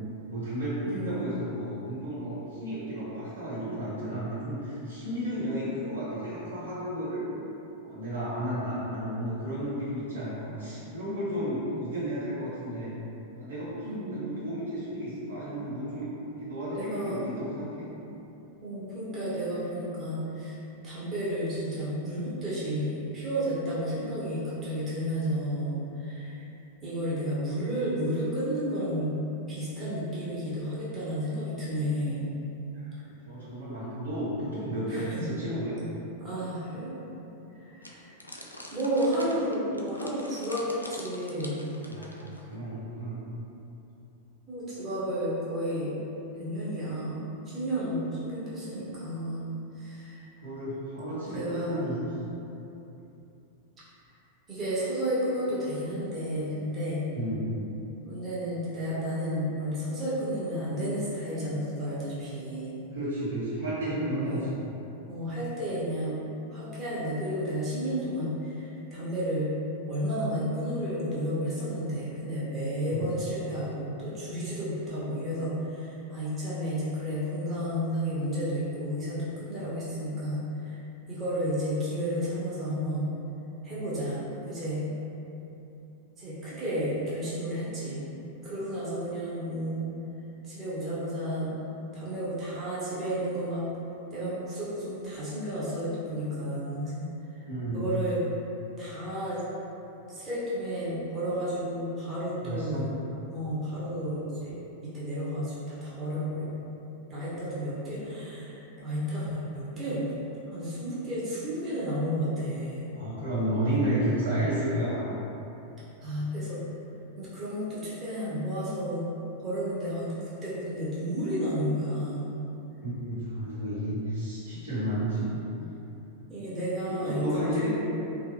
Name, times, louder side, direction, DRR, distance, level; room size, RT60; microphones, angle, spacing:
voice 1, 0.3-7.3 7.8-13.0 13.4-16.1 16.4-17.9 32.7-35.8 41.9-43.2 50.4-52.0 57.1-57.6 62.9-64.6 72.9-73.1 97.4-97.9 102.4-102.9 112.9-115.2 122.8-125.4 126.9-127.8, right 1 dB, 80° right, -11 dB, 1.2 m, -32 dB
voice 2, 0.8-1.3 13.8-14.4 16.7-17.2 18.6-20.6 20.8-26.4 26.8-29.2 29.5-32.2 34.9-35.2 36.2-37.0 37.5-38.1 38.7-41.7 44.5-46.0 46.4-49.5 49.7-50.3 51.2-51.8 54.5-57.0 58.0-62.8 64.2-64.4 65.1-66.2 66.5-69.5 69.9-80.8 81.1-83.1 83.6-84.8 86.2-88.0 88.4-89.8 90.4-91.5 91.9-93.6 94.1-97.1 97.7-98.2 98.8-99.4 100.1-102.9 103.3-104.5 104.8-106.5 107.1-110.0 110.5-112.8 116.0-116.6 117.2-119.0 119.4-120.1 120.4-122.2 126.3-127.7, equal, 25° right, -10 dB, 1.0 m, -32 dB
sound 1, 37.8-42.5, left 1 dB, 90° left, 0.3 m, -45 dB
3.2 x 2.5 x 3.1 m, 2.9 s
figure-of-eight pair, 95°, 0 cm